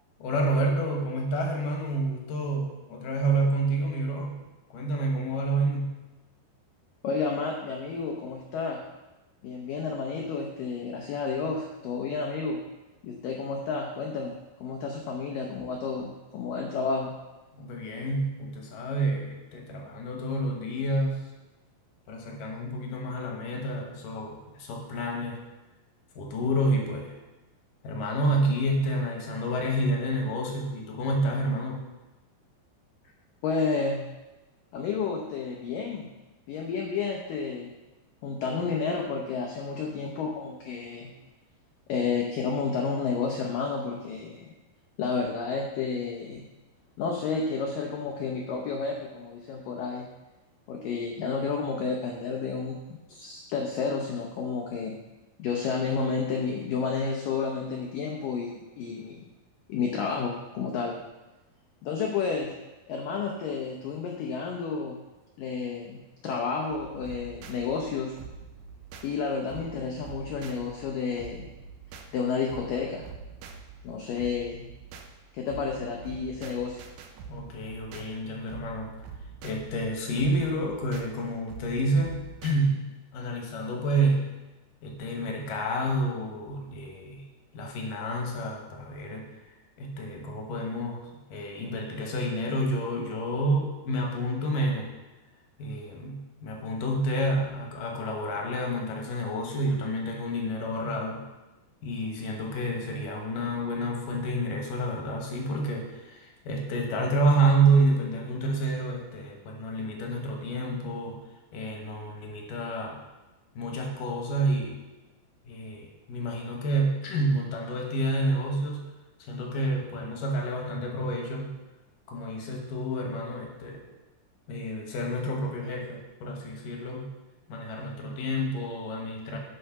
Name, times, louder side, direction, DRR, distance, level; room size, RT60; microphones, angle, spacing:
voice 1, 0.2-4.4 4.7-6.0 17.5-21.2 22.1-25.4 26.2-27.1 27.8-31.8 77.3-78.9 79.4-84.3 84.8-87.2 87.5-89.3 89.8-91.0 91.3-94.9 95.6-101.2 101.8-111.2 111.5-113.0 113.6-114.8 115.5-118.8 119.2-121.6 122.1-123.8 124.5-127.1 127.5-129.4, right 1 dB, 65° left, 1 dB, 2.4 m, -29 dB
voice 2, 7.0-8.8 9.4-12.6 13.0-14.4 14.6-17.2 33.4-34.0 34.7-36.1 36.5-37.7 38.2-41.1 41.9-44.5 45.0-46.5 47.0-50.1 50.7-55.0 55.4-59.2 59.7-61.0 61.8-62.5 62.9-65.0 65.4-68.1 69.0-71.5 72.1-73.0 73.8-74.6 75.3-76.8, left 5 dB, 80° left, 1 dB, 1.9 m, -31 dB
sound 1, 66.7-82.6, right 5 dB, 80° right, 2.2 m, -45 dB
10.0 x 5.5 x 5.9 m, 1.1 s
omnidirectional pair, 5.1 m